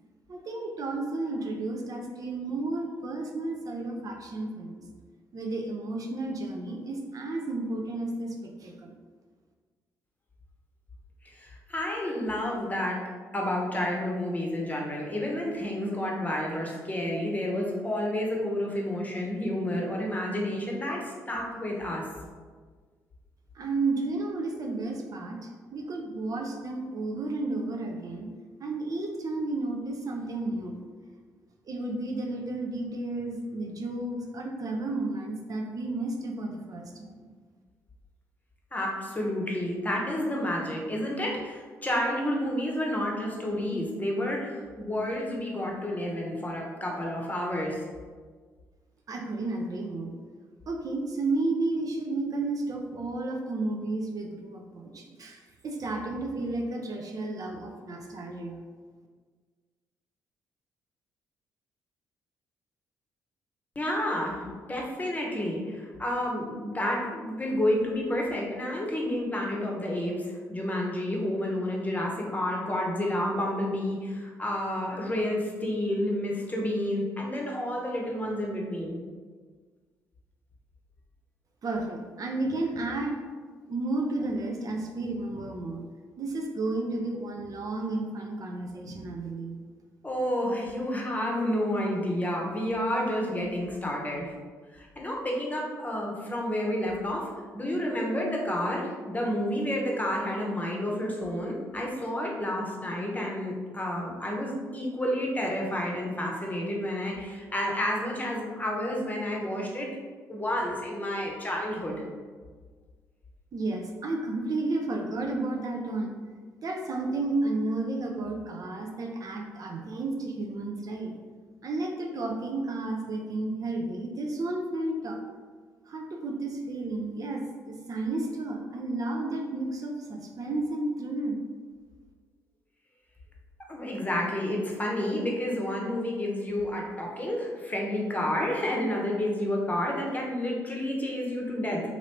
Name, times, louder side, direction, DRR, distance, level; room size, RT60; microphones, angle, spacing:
voice 1, 0.3-5.0 5.3-8.9 23.5-28.3 28.6-30.8 31.7-37.2 49.1-50.2 50.7-58.6 81.6-83.2 83.7-85.8 86.2-89.6 113.5-116.1 116.6-121.1 121.6-125.2 125.9-131.4, right 2 dB, 45° right, 2 dB, 0.5 m, -32 dB
voice 2, 11.2-13.0 13.3-22.0 38.7-47.8 63.7-79.0 90.0-94.3 94.7-109.9 110.3-112.0 133.7-141.8, left 1 dB, 20° left, -1 dB, 0.9 m, -30 dB
3.0 x 2.6 x 2.9 m, 1.5 s
hypercardioid pair, 45°, 8 cm